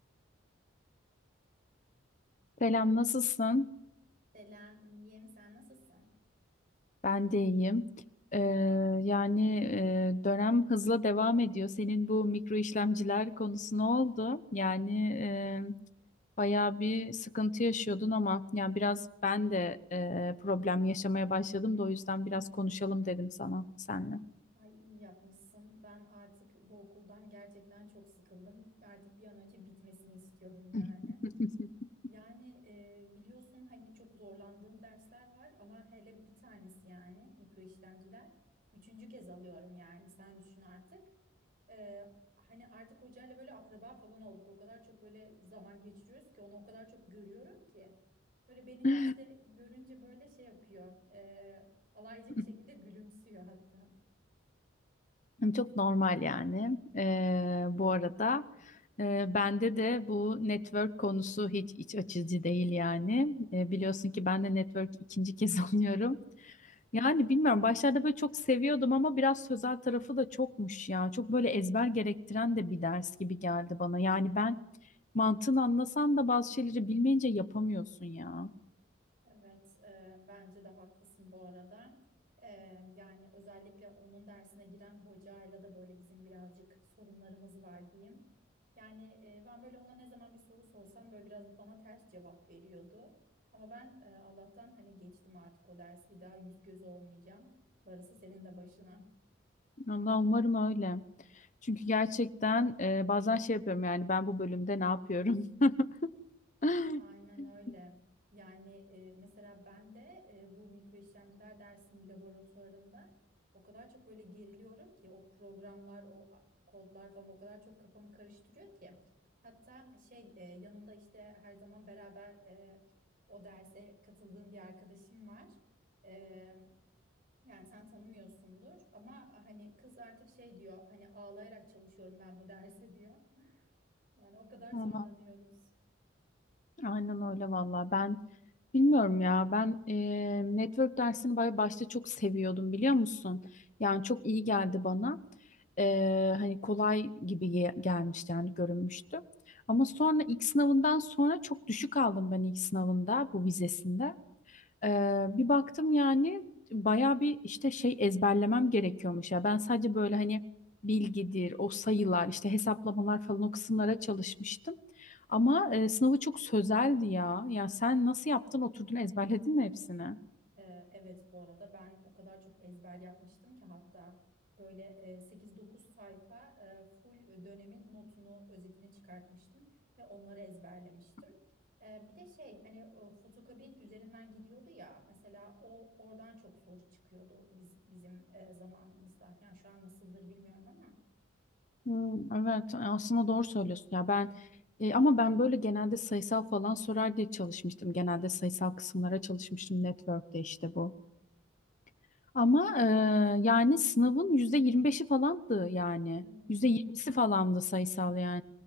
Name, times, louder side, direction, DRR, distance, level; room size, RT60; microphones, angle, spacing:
voice 1, 2.6-3.6 7.0-7.9 8.3-15.7 16.4-24.2 30.7-30.8 31.4-31.7 48.8-49.1 55.4-58.4 59.0-66.2 66.4-66.5 66.9-74.5 75.1-78.5 99.9-101.0 101.7-106.1 106.6-107.0 107.4-107.5 134.7-135.0 136.8-138.2 138.7-143.5 143.8-145.2 145.8-149.2 149.7-154.1 154.8-156.4 156.7-160.4 160.8-170.2 191.9-194.3 194.8-200.9 202.3-208.4, left 2 dB, 40° left, 14 dB, 0.9 m, -30 dB
voice 2, 4.3-6.1 24.5-31.2 32.1-38.3 38.7-41.0 41.7-42.1 42.4-47.9 48.5-51.7 51.9-53.9 79.2-82.0 82.4-86.7 87.0-88.2 88.8-93.1 93.5-97.5 97.8-99.1 107.0-108.0 108.3-113.1 113.6-116.4 116.7-118.9 119.4-122.8 123.3-125.6 126.0-126.7 127.4-133.6 134.2-135.7 170.6-174.1 174.6-179.7 180.0-181.3 181.8-186.8 187.1-191.0 206.1-206.6, equal, 45° right, 3 dB, 5.8 m, -54 dB
25.0 x 18.5 x 7.7 m, 0.78 s
head